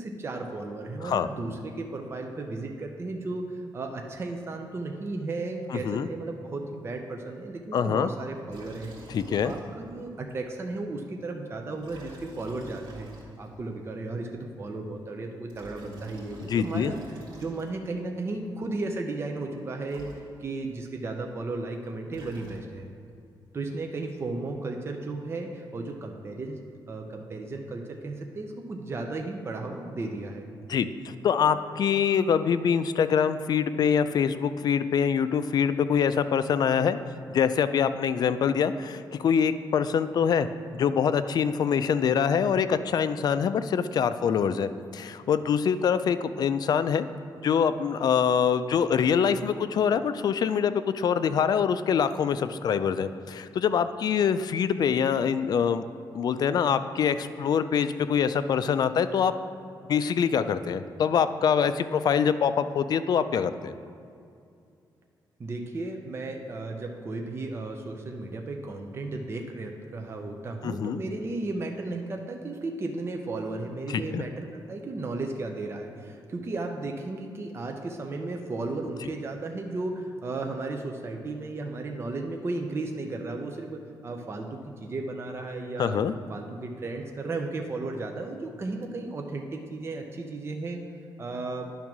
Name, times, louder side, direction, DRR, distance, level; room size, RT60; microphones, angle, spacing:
voice 1, 0.0-8.9 9.4-13.1 13.4-17.0 17.4-22.9 23.5-30.5 65.4-86.0 86.3-90.8 91.2-91.7, right 2 dB, 30° right, 3 dB, 0.6 m, -34 dB
voice 2, 5.7-6.1 7.7-8.1 9.1-9.5 16.5-16.9 30.7-37.0 37.3-40.5 40.7-47.1 47.4-55.9 56.1-59.3 59.9-63.7 70.6-71.0 73.9-74.2 85.8-86.1, left 7 dB, 55° left, 12 dB, 0.3 m, -25 dB
Liquid, 8.5-10.0 10.3-10.4 11.8-13.7 15.3-18.0 19.6-19.7 19.9-20.7 21.9-23.0, right 2 dB, 60° right, 1.9 m, -48 dB
10.5 x 3.6 x 6.0 m, 2.4 s
wide cardioid pair, 140°, 8 cm